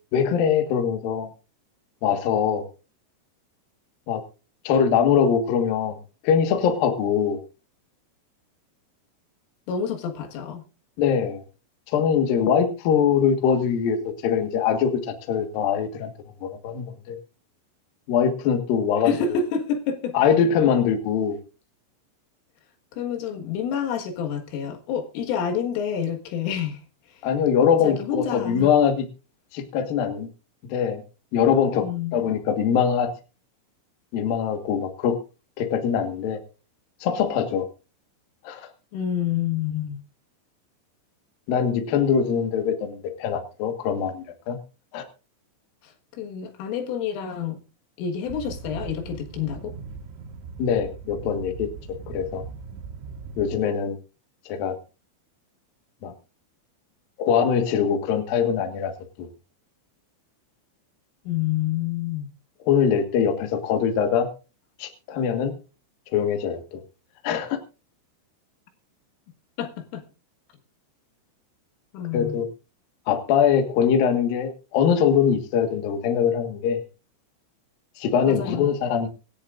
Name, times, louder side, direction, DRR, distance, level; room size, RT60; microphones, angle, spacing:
voice 1, 0.1-1.3 2.0-2.7 4.1-4.2 4.6-6.0 6.2-7.4 11.0-11.4 11.9-16.1 16.4-17.2 18.1-19.4 20.1-21.4 27.2-29.1 29.5-30.3 30.7-31.0 31.3-33.1 34.1-35.2 35.6-36.4 37.0-37.7 38.4-38.7 41.5-44.6 44.9-45.0 50.6-51.7 52.1-52.4 53.4-54.0 54.5-54.8 56.0-56.1 57.2-58.9 59.2-59.3 62.7-64.3 64.8-65.5 66.1-66.8 67.2-67.6 72.1-72.5 73.1-76.8 78.0-79.1, left 7 dB, 60° left, 6 dB, 2.8 m, -22 dB
voice 2, 9.7-10.6 19.1-20.2 22.9-26.8 27.1-27.3 27.8-28.7 31.8-32.1 38.9-40.0 45.8-47.6 48.0-49.7 61.3-62.3 69.6-70.0 71.9-72.4 78.3-78.7, left 8 dB, 85° left, 4 dB, 4.2 m, -28 dB
sound 1, 48.3-53.6, right 5 dB, 70° right, 3.8 m, -39 dB
25.0 x 10.5 x 2.5 m, 0.32 s
omnidirectional pair, 5.7 m